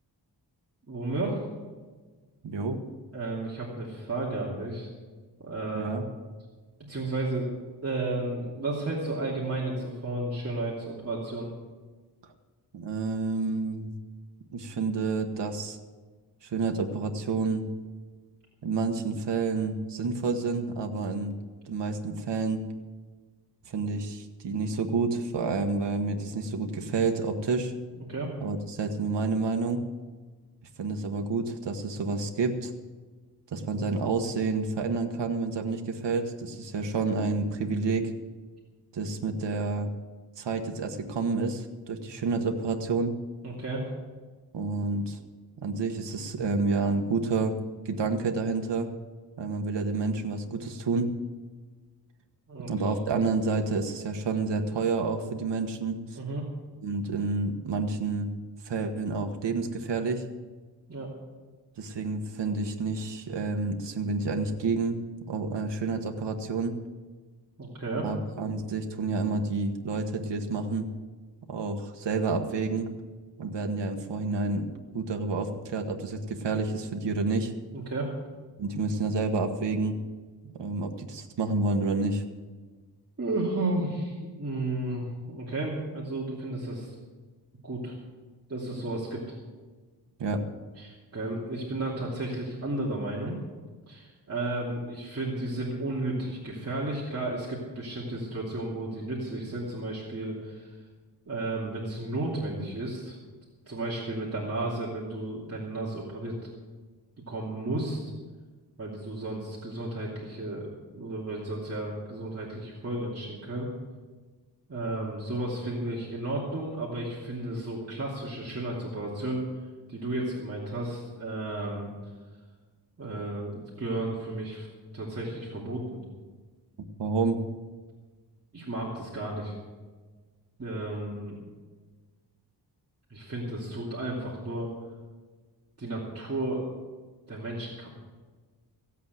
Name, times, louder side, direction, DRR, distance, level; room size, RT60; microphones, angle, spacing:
voice 1, 0.9-1.4 3.1-4.9 5.4-6.0 6.8-7.5 7.8-11.5 27.9-28.3 33.7-33.8 43.4-43.9 52.5-52.7 53.1-53.2 56.2-56.4 60.9-61.1 67.6-68.1 77.7-78.1 83.2-86.9 87.6-88.0 88.5-89.4 90.8-93.4 93.9-100.8 101.3-103.2 103.7-106.3 107.3-108.0 108.8-113.7 114.7-119.4 119.9-121.9 123.0-124.7 124.9-126.0 128.5-129.5 130.6-131.4 133.1-134.7 135.8-136.6 137.3-137.9, right 2 dB, 35° right, -5 dB, 2.7 m, -33 dB
voice 2, 2.4-2.8 5.7-6.0 12.7-13.9 14.5-15.8 16.4-17.7 18.6-21.3 21.6-22.6 23.7-27.7 28.4-29.8 30.8-32.7 33.5-38.1 38.9-39.9 40.4-43.2 44.5-45.2 45.6-47.6 47.8-48.9 49.4-51.1 52.7-56.2 56.8-58.3 58.6-60.2 61.8-65.0 65.3-66.7 68.0-70.9 71.5-72.9 73.4-74.6 74.9-77.5 78.6-80.0 80.6-82.2 90.2-90.4 127.0-127.4, right 4 dB, 85° right, 4 dB, 1.4 m, -29 dB
16.0 x 8.4 x 8.0 m, 1.4 s
wide cardioid pair, 125°, 41 cm